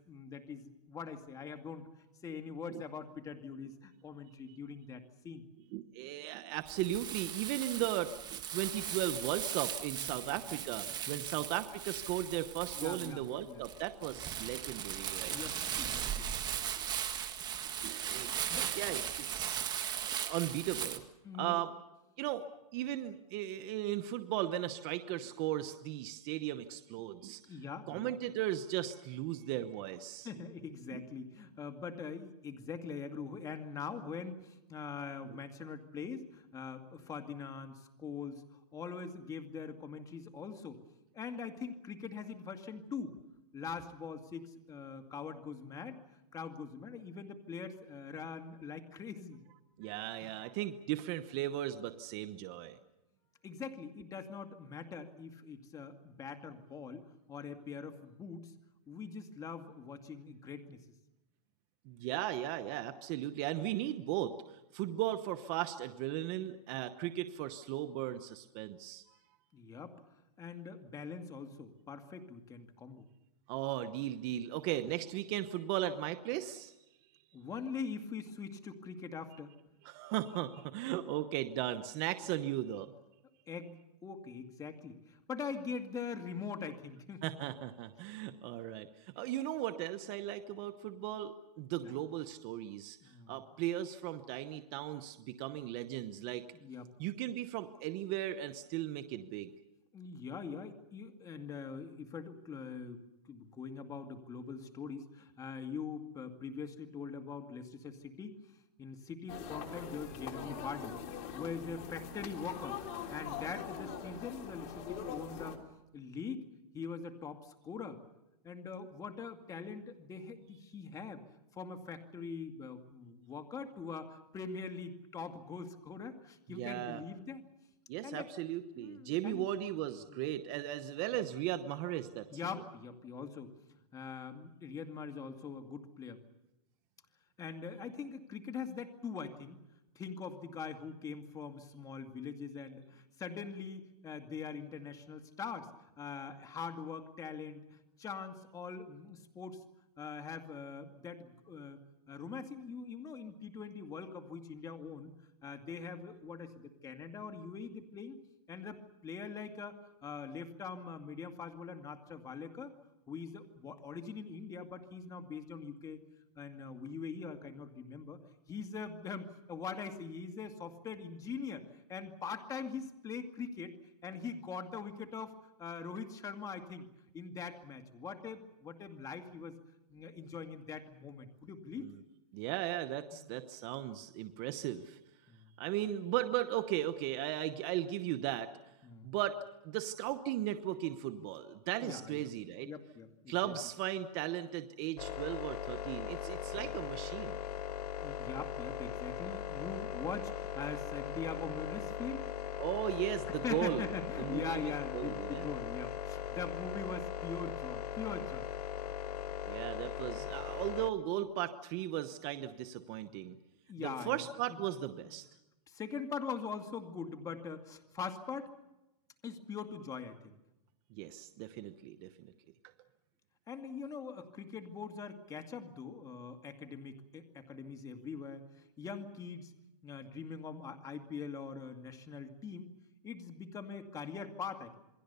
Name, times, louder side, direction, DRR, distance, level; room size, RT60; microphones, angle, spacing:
voice 1, 0.0-1.8 2.2-5.4 10.0-10.2 11.1-11.2 12.7-13.6 15.3-16.2 17.6-17.7 18.5-18.7 21.2-21.6 27.5-28.1 30.2-40.8 41.1-43.2 43.5-46.0 46.3-49.4 53.4-58.5 58.9-60.8 69.5-69.9 70.4-73.1 77.3-79.5 83.5-87.3 91.8-92.0 93.0-93.4 96.5-96.9 99.9-103.0 103.3-108.4 108.8-111.0 111.3-112.8 113.1-115.6 115.9-116.4 116.7-118.0 118.4-121.2 121.5-127.4 128.0-128.3 128.8-129.5 130.1-130.2 131.1-131.3 132.3-133.5 133.9-136.2 137.4-139.6 140.0-145.7 146.0-149.6 150.0-151.8 152.1-155.1 155.4-158.2 158.5-159.8 160.0-162.7 163.1-166.0 166.4-168.2 168.5-171.6 171.9-173.7 174.0-175.3 175.6-176.9 177.1-179.5 179.9-181.9 183.1-183.3 185.3-185.5 188.8-189.1 191.8-192.3 192.6-193.5 196.5-196.8 198.0-202.2 203.3-208.5 210.2-210.4 211.2-211.3 213.7-214.2 214.5-214.6 215.7-218.5 219.2-220.4 223.5-229.5 229.8-232.8 233.0-234.8, left 5 dB, 15° left, 6 dB, 2.1 m, -43 dB
voice 2, 5.7-15.4 15.8-15.9 16.8-16.9 17.8-18.4 18.7-21.0 21.4-21.7 22.2-22.5 22.7-27.5 27.9-30.3 30.9-31.0 35.3-35.4 49.8-52.8 61.9-69.0 73.5-76.7 79.8-82.9 87.2-96.4 97.0-99.5 126.5-127.0 127.9-132.3 181.8-182.0 182.3-185.0 185.6-188.5 189.0-189.4 189.6-192.7 193.3-197.4 202.6-203.9 204.2-204.6 204.9-205.5 209.5-213.4 213.8-215.3 220.9-222.3, right 13 dB, 40° right, 10 dB, 1.0 m, -37 dB
Crumpling crinkling, 6.7-21.0, right 9 dB, 20° right, 1.7 m, -38 dB
sound 1, 109.3-115.6, left 8 dB, 35° left, 3.4 m, -43 dB
sound 2, 195.0-210.9, left 10 dB, 75° left, 1.2 m, -39 dB
28.0 x 21.5 x 6.9 m, 0.97 s
hypercardioid pair, 145°, 20 cm